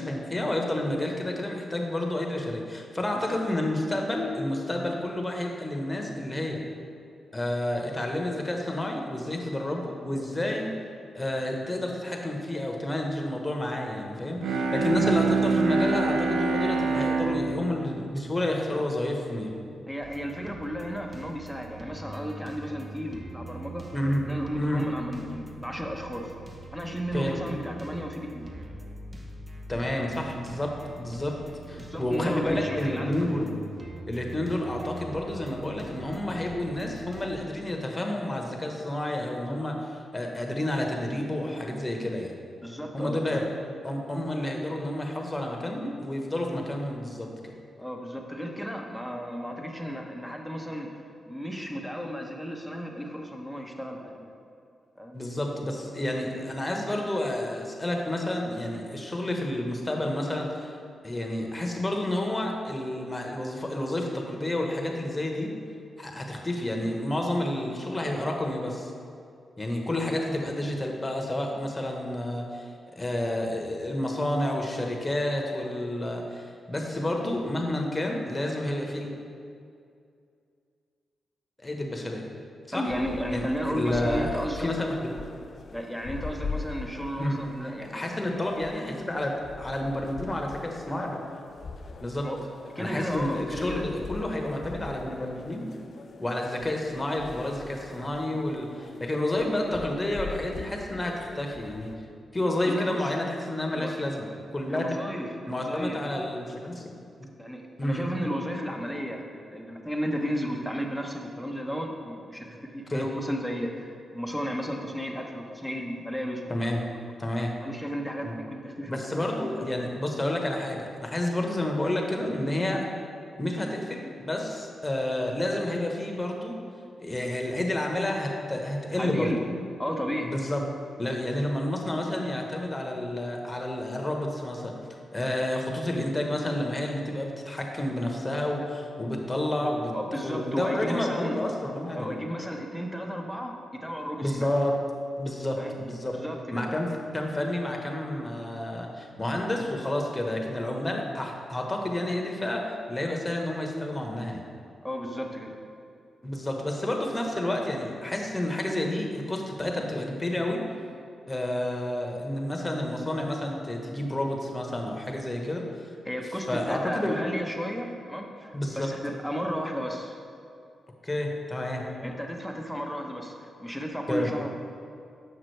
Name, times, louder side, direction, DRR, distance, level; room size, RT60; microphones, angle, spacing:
voice 1, 0.0-6.6 7.3-10.7 11.1-19.5 23.9-24.2 24.5-24.8 27.1-27.3 29.7-31.3 31.7-33.5 34.1-42.3 42.9-43.5 43.8-47.5 55.1-60.8 61.0-65.5 66.0-68.9 69.6-79.1 81.6-82.3 82.7-82.9 83.3-85.1 87.2-87.4 87.9-91.2 92.0-92.3 92.8-95.7 96.2-101.9 102.3-104.3 104.5-105.0 105.5-106.8 107.8-108.0 112.9-113.1 116.5-116.8 117.2-117.5 118.2-118.4 118.9-122.8 123.4-126.6 127.0-129.3 130.2-130.6 131.0-134.7 135.1-142.2 144.2-144.7 145.2-146.1 146.5-152.6 152.9-154.4 156.2-160.6 161.3-165.6 166.5-167.2 168.5-168.9 171.0-171.8 174.1-174.3, left 1 dB, 25° left, 1 dB, 1.2 m, -30 dB
Bowed string instrument, 14.3-19.2, right 4 dB, 85° right, 0.5 m, -26 dB
voice 2, 19.9-23.8 24.2-26.2 26.7-28.5 30.0-30.1 31.8-33.4 42.6-43.4 47.8-54.3 55.0-55.1 82.7-84.7 85.7-88.1 92.2-92.4 92.7-93.9 102.6-103.2 103.7-103.9 104.7-106.0 107.4-116.6 117.6-119.0 119.6-119.7 129.0-129.4 129.8-130.3 139.9-141.4 141.9-144.4 145.5-145.7 146.1-146.8 154.8-155.5 166.0-170.2 171.9-174.5, equal, ahead, 1 dB, 1.0 m, -34 dB
sound 1, 20.0-37.3, right 2 dB, 30° right, 1.0 m, -43 dB
sound 2, 82.9-101.9, left 4 dB, 60° left, 0.4 m, -42 dB
7.4 x 5.9 x 3.3 m, 2.4 s
supercardioid pair, 50°, 0 cm